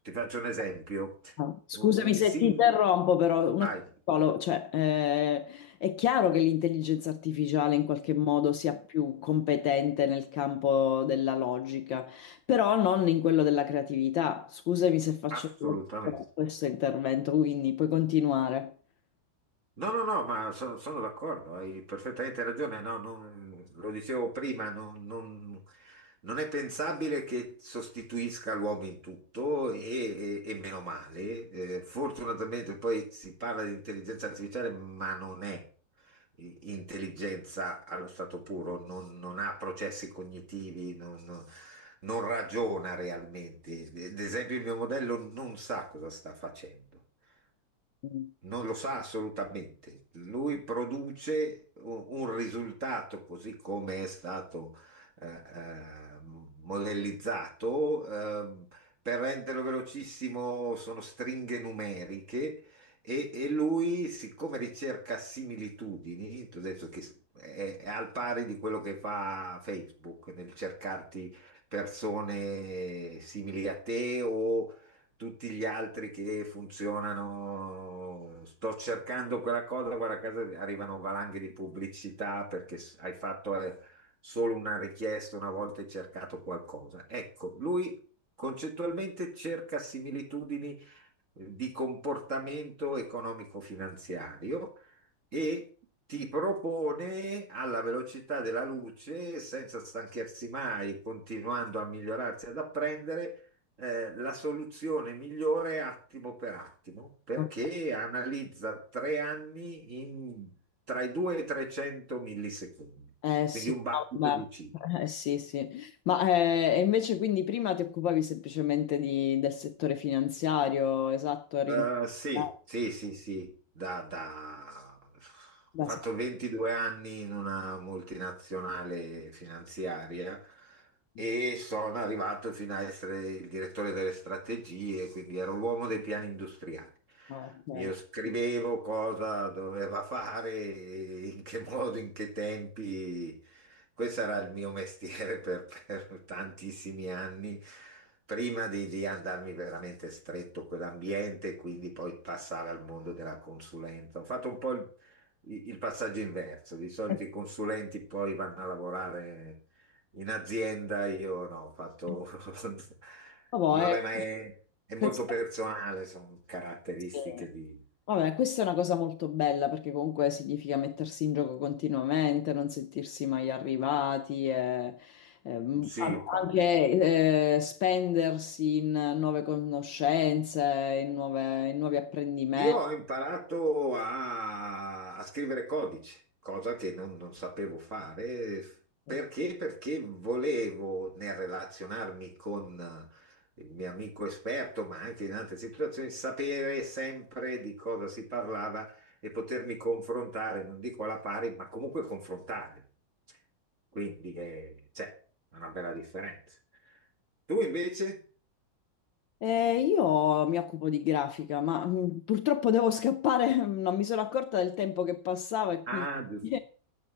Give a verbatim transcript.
Ti faccio un esempio. No, scusami Un se ti sim- interrompo, però uno Vai. solo, cioè, eh, è chiaro che l'intelligenza artificiale in qualche modo sia più competente nel campo della logica, però non in quello della creatività. Scusami se faccio Assolutamente. questo intervento, quindi puoi continuare. No, no, no, ma sono, sono d'accordo, hai perfettamente ragione. No, non- lo dicevo prima, non, non- non è pensabile che sostituisca l'uomo in tutto e, e- e meno male. Eh, fortunatamente poi si parla di intelligenza artificiale, ma non è i- intelligenza allo stato puro, non, non ha processi cognitivi, non, non- non ragiona realmente. Ad esempio, il mio modello non sa cosa sta facendo. Mm. Non lo sa assolutamente. Lui produce un, un risultato così come è stato eh, eh, modellizzato. Eh, per renderlo velocissimo sono stringhe numeriche e, e lui, siccome ricerca similitudini, ti ho detto che è, è al pari di quello che fa Facebook nel cercarti persone simili a te o tutti gli altri che funzionano. Sto cercando quella cosa, guarda caso arrivano valanghe di pubblicità perché s- hai fatto eh, solo una richiesta una volta e hai cercato qualcosa. Ecco, lui concettualmente cerca similitudini eh, di comportamento economico-finanziario e ti propone alla velocità della luce, senza stanchersi mai, continuando a migliorarsi, ad apprendere eh, la soluzione migliore attimo per attimo, perché analizza tre anni in tra i due e i trecento millisecondi, Eh quindi sì, un no, battito di beh, ciglia. eh, sì, sì. Ma eh, e invece quindi prima ti occupavi semplicemente di- del settore finanziario, esatto, eri Eh, sì, sì, sì, sì, da, da- ho da fatto ventidue anni in una multinazionale finanziaria e sono arrivato fino a essere il direttore delle strategie, quindi ero l'uomo dei piani industriali. Io ok. scrivevo cosa doveva fare, in che modo, in che tempi. Questo era il mio mestiere per, per tantissimi anni, prima di, di andarmi veramente stretto quell'ambiente, quindi poi passare al mondo della consulenza. Ho fatto un po' il, il passaggio inverso. Di solito i consulenti poi vanno a lavorare in azienda, io no, ho fatto. Vabbè, Vabbè, ma eh, è, è molto questa, personale, sono caratteristiche di. vabbè, questa è una cosa molto bella perché comunque significa mettersi in gioco continuamente, non sentirsi mai arrivati e ehm, Sì, an- infatti. anche eh, spendersi in nuove conoscenze, in nuove- in nuovi Io apprendimenti. ho imparato a, a scrivere codice, cosa che non, non sapevo fare. Perché? Perché volevo, nel relazionarmi con il mio amico esperto, ma anche in altre situazioni, sapere sempre di cosa si parlava e potermi confrontare, non dico alla pari, ma comunque confrontare. Quindi eh, c'è una bella differenza. Tu invece? Eh, io mi occupo di grafica, ma mm, purtroppo devo scappare, non mi sono accorta del tempo che passava e quindi Ah, giusto.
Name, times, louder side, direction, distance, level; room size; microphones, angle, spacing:
voice 1, 0.0-1.3 1.7-2.6 3.6-3.8 8.7-8.8 15.3-16.2 19.8-35.6 36.1-46.8 48.4-88.0 88.4-91.1 91.4-94.9 95.3-95.6 96.1-103.4 103.8-110.5 110.9-113.1 113.5-114.7 121.7-123.5 123.8-130.9 131.2-159.6 160.1-163.4 163.7-164.5 164.9-167.8 175.7-176.5 182.6-188.7 189.1-202.8 203.9-205.1 205.5-206.6 206.9-207.0 207.5-208.2 215.9-216.4, right 2 dB, 35° right, 2.4 m, -35 dB
voice 2, 1.4-3.7 4.1-15.8 16.1-18.7 48.0-48.3 107.4-107.5 113.2-114.4 114.8-121.9 122.3-122.5 125.7-125.9 137.3-137.9 157.1-157.2 162.1-162.2 163.5-164.0 165.0-165.1 167.1-167.4 168.1-182.8 209.4-216.1 216.4-216.6, left 10 dB, 70° left, 1.2 m, -28 dB
9.0 x 7.3 x 6.6 m
omnidirectional pair, 2.4 m